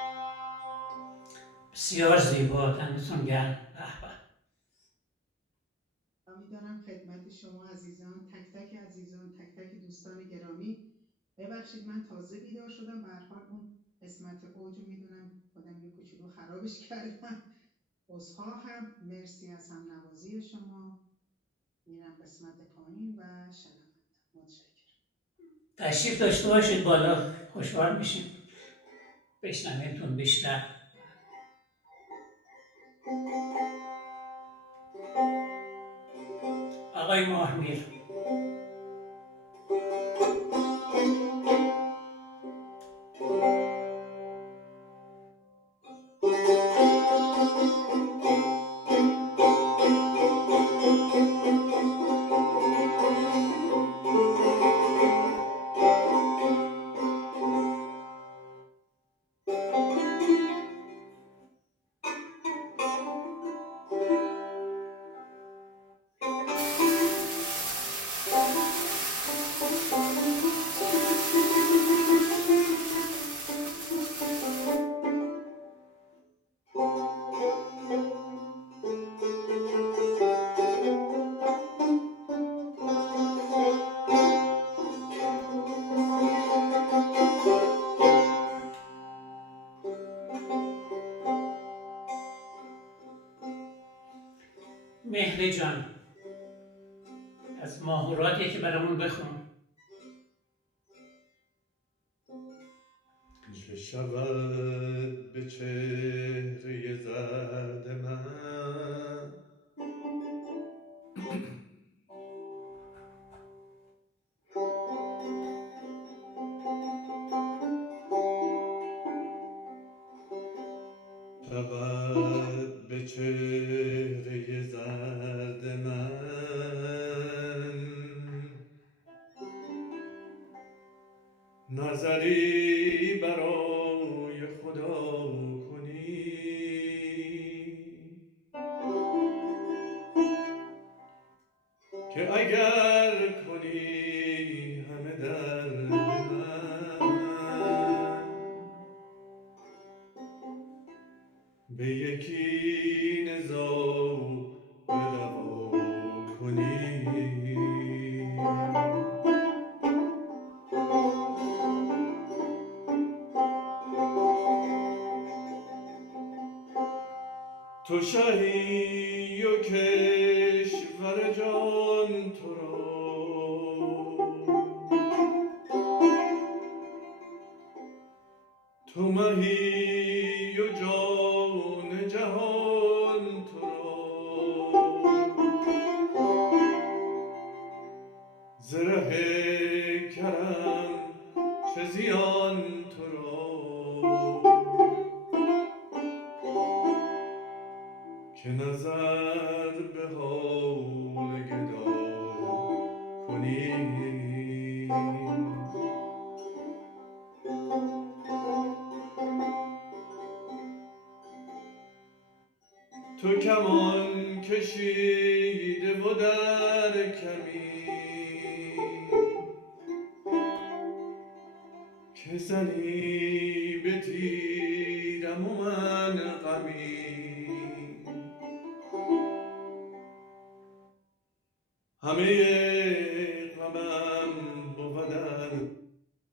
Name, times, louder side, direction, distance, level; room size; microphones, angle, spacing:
voice 1, 0.0-4.1 25.4-25.5 25.8-29.0 29.4-31.4 32.1-32.2 33.0-45.3 45.8-58.6 59.5-61.2 62.0-65.7 66.2-75.7 76.7-94.3 94.6-95.9 96.2-99.4 100.0-100.1 100.9-101.0 102.3-102.6 109.8-111.3 112.1-113.6 114.5-121.5 122.1-122.5 129.1-130.7 138.5-141.1 141.9-142.2 145.9-151.2 154.9-167.9 171.5-171.7 172.7-173.0 173.8-178.0 183.6-183.9 184.4-188.5 190.7-191.1 191.4-191.9 194.0-198.4 201.2-204.3 204.9-211.9 212.9-213.5 213.7-214.1 217.9-221.9 225.8-225.9 226.5-226.7 227.5-230.4 233.7-233.9 234.2-234.4 234.7-235.2 235.5-235.6, left 1 dB, 35° left, 0.7 m, -29 dB
voice 2, 6.3-10.8 11.4-13.7 14.0-15.3 15.6-17.4 18.1-20.9 21.9-23.8 24.3-24.6, equal, 25° right, 0.5 m, -46 dB
sound 1, 66.5-74.7, right 2 dB, 55° right, 0.8 m, -34 dB
voice 3, 103.5-109.4 111.2-111.6 121.4-128.6 131.7-138.2 142.1-148.8 151.7-158.9 167.8-174.8 178.9-185.2 188.6-191.4 191.7-194.8 198.4-202.7 203.3-205.7 213.2-219.2 222.1-228.3 232.0-235.6, left 1 dB, 75° left, 0.4 m, -30 dB
2.7 x 2.0 x 2.4 m
head